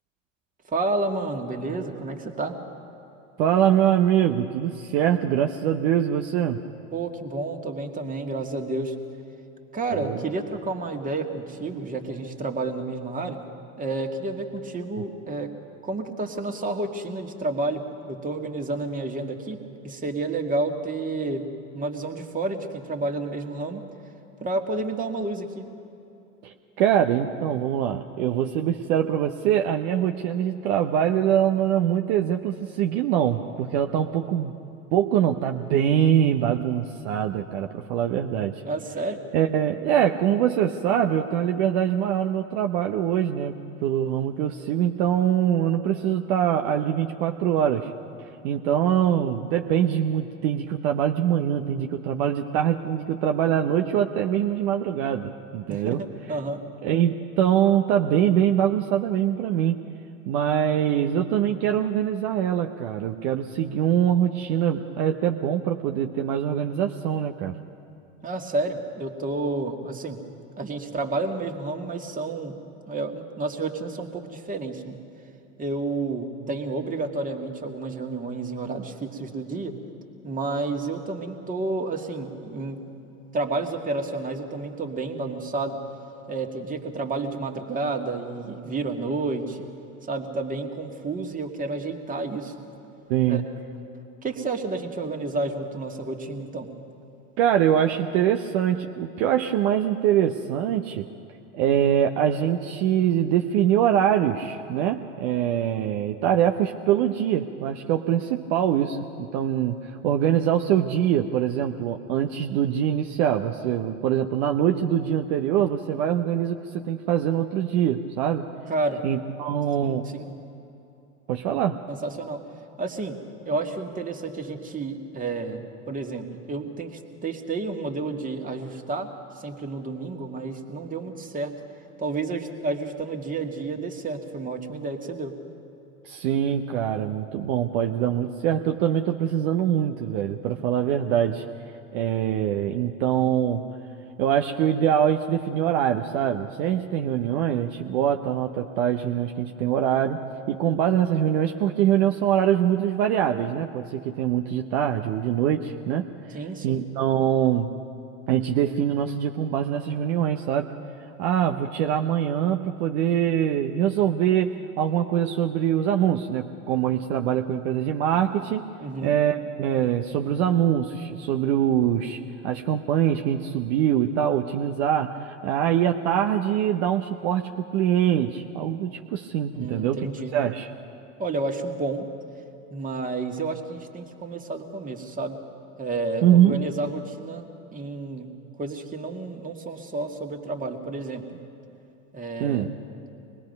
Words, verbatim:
Fala, mano, beleza? Como é que você tá? Fala, meu amigo, tudo certo, graças a Deus, e você? Pô, que bom, tô bem também, graças a Deus. Cara, queria trocar uma ideia contigo, já que a gente trabalha na mesma área. É, queria ver contigo, é, como que tá sendo a sua rotina de trabalho. Eu tô organizando a minha agenda aqui e seria legal ter uma visão de fora de quem trabalha no mesmo ramo para poder me dar uma luz aqui. Cara, então, vamos lá. Eu vou ser bem sincero pra você, a minha rotina de trabalho ela não é muito exemplo a se seguir, não, porque ela tá um pouco, pouco não, tá bem bagunçada, cara, pra falar a verdade. Ah, sério? É, é, como você sabe, eu tenho uma liberdade maior no meu trabalho hoje, né? Pelo ramo que eu sigo, então eu não preciso estar ali vinte e quatro horas. Então, depende de muito. Tem dia que eu trabalho de manhã, tem dia que eu trabalho de tarde, tem dia que eu trabalho à noite ou até mesmo de madrugada, entendeu? Aham. Então, tá bem, bem bagunçada mesmo pra mim. Mas eu também quero organizar ela, cara. Eu quero seguir uma rotina é até bom pra poder ter mais organização, né, cara? Ah, sério? Eu tô, assim, a gente trabalha no mesmo ramo, mas são, é, nossas rotinas são um pouco diferentes, né? Eu tenho obrigatoriamente algumas reuniões em horários fixos do dia, mas eu também tô, assim, em trabalhos operacionais eu também tô bem bagunçado. É, tem dia que eu trabalho de madrugada e viro à noite, sabe? Tá bem confuso e eu quero ajeitar isso. Sim. O que que você acha da gente organizar junto nossa rotina, então? Cara, eu acho interessante. O que eu acho mais interessante é a gente definir horários, né? É, tarefas pelo dia. Eu acho que é o principal isso. Então, organizar o seu dia, por exemplo, antes do dia iniciar. Você, por exemplo, na noite do dia anterior, você vai e organiza o que você tem que fazer no outro dia, sabe? Cara, sim, Então, sim. pode falar. Sensacional. Assim, eu acho interessante a gente, é, por exemplo, eu ten- testei um modelo de ajustar sempre no domingo, mas não deu muito certo. Talvez aj- ajustando dia a dia dê certo. Foi uma ótima ideia que você deu. Sim, cara, muito bom. Pode dar muito certo. Eu também tô precisando muito, velho, para falar a verdade. É, então, eu acho que o ideal é a gente definir horário, sabe? Se a gente tem reuniões, a gente bota, anota tais reuniões que a gente tem horário. E com base nessas reuniões, porque reuniões são horários muito variáveis, né? Pode ser que tenha muito de tarde ou de noite, né? Sim, sim. Então, a gente define o nosso dia com base nessas reuniões, sabe? Ah, vou tirar amanhã para poder resolver alguma coisa sobre os anúncios, né? Como a gente trabalha com empresas de marketing, Uhum. é, é, sobre os anúncios, sobre os, as campanhas que a gente subiu e tal, otimizar. Aí à tarde dá um suporte para o cliente, algo do tipo assim, Hum, entendeu? O que que você entendi. acha? Olha, eu acho bom, mas eu acho que a gente tem que começar do começo, sabe? É, Uhum. organizar a rotina em coisas que não, não são só sobre o trabalho. Por exemplo, Hum.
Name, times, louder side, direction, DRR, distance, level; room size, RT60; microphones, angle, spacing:
voice 1, 0.7-2.5 6.9-9.0 9.7-13.4 13.8-15.5 15.8-19.6 19.8-21.5 21.7-23.8 24.4-25.6 38.6-39.2 55.7-56.6 68.2-70.2 70.6-72.6 72.9-75.0 75.6-79.8 80.2-82.8 83.3-85.8 86.3-89.7 90.1-92.5 93.3-93.4 94.2-96.7 118.7-119.0 119.8-120.3 121.9-122.4 122.8-123.2 123.5-129.1 129.4-131.5 132.0-135.3 156.3-156.8 168.8-169.1 179.6-180.4 181.2-182.1 182.7-185.4 185.8-187.5 187.7-188.3 188.6-191.2 192.1-192.8, right 3 dB, 20° right, 3 dB, 2.0 m, -30 dB
voice 2, 3.4-6.6 9.9-10.2 26.4-34.5 34.9-38.6 39.3-47.9 48.4-56.0 56.8-59.8 60.3-67.6 93.1-93.4 97.4-101.1 101.5-118.5 119.0-120.1 121.3-121.8 136.0-141.5 141.9-143.7 144.2-150.2 150.5-156.0 156.3-157.7 158.3-160.7 161.2-168.7 169.0-180.1 180.3-180.7 186.2-186.6 192.4-192.7, right 10 dB, 55° right, 5 dB, 0.9 m, -23 dB
25.0 x 20.0 x 5.4 m, 2.8 s
hypercardioid pair, 90°, 39 cm